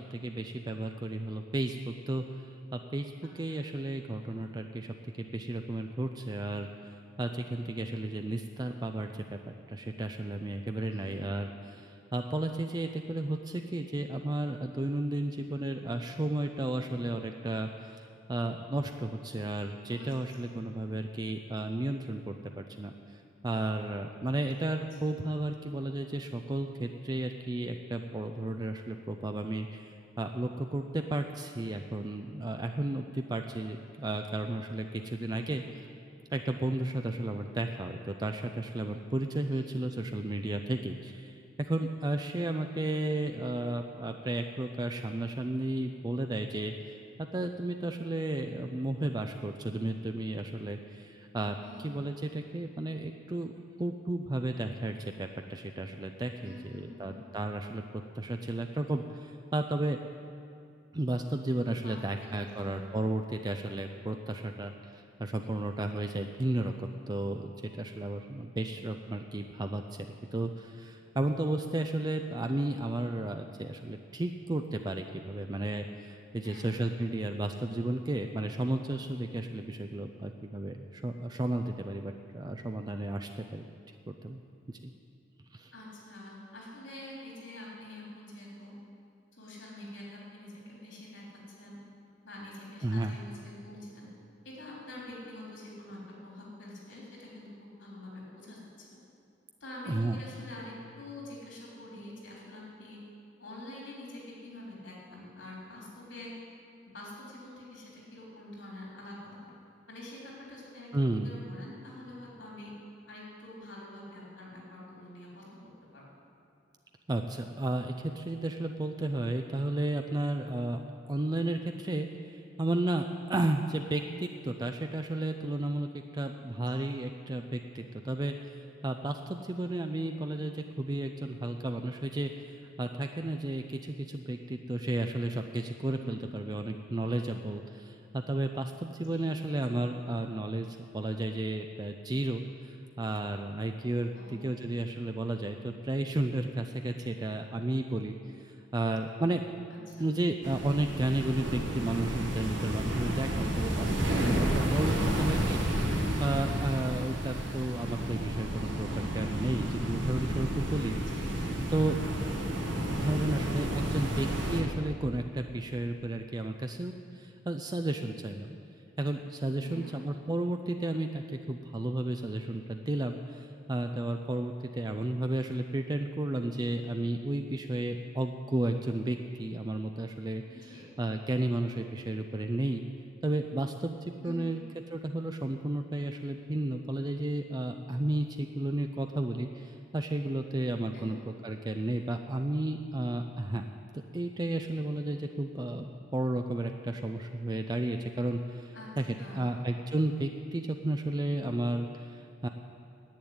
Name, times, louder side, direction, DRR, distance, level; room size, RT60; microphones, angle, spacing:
voice 1, 0.0-35.6 36.3-47.0 47.3-57.8 58.1-60.0 60.9-83.6 84.1-84.4 84.7-84.9 85.5-85.7 92.8-93.2 99.9-100.2 110.9-111.3 117.1-120.8 121.1-149.4 150.0-160.9 161.7-162.0 162.9-168.5 169.0-182.8 183.2-184.6 184.9-193.7 193.9-202.5, right 1 dB, 20° right, 5 dB, 0.4 m, -33 dB
voice 2, 10.9-11.3 19.9-20.1 20.9-21.0 35.2-35.5 39.5-39.6 51.6-51.9 56.4-57.3 61.8-62.9 68.7-68.8 76.4-76.7 85.7-88.8 89.3-91.8 92.2-94.1 94.4-98.9 99.6-103.0 103.4-106.3 106.9-109.5 109.9-110.9 111.2-112.7 113.1-116.0 126.6-126.7 136.0-136.3 139.1-139.6 144.1-144.4 149.9-150.1 161.1-161.3 169.6-169.9 180.5-180.9 184.2-184.6 190.9-191.2 198.7-198.9 199.2-199.7, left 1 dB, 85° left, -4 dB, 3.6 m, -46 dB
sound 1, 150.4-164.6, right 1 dB, 75° right, 1.7 m, -31 dB
10.5 x 8.7 x 9.6 m, 2.5 s
head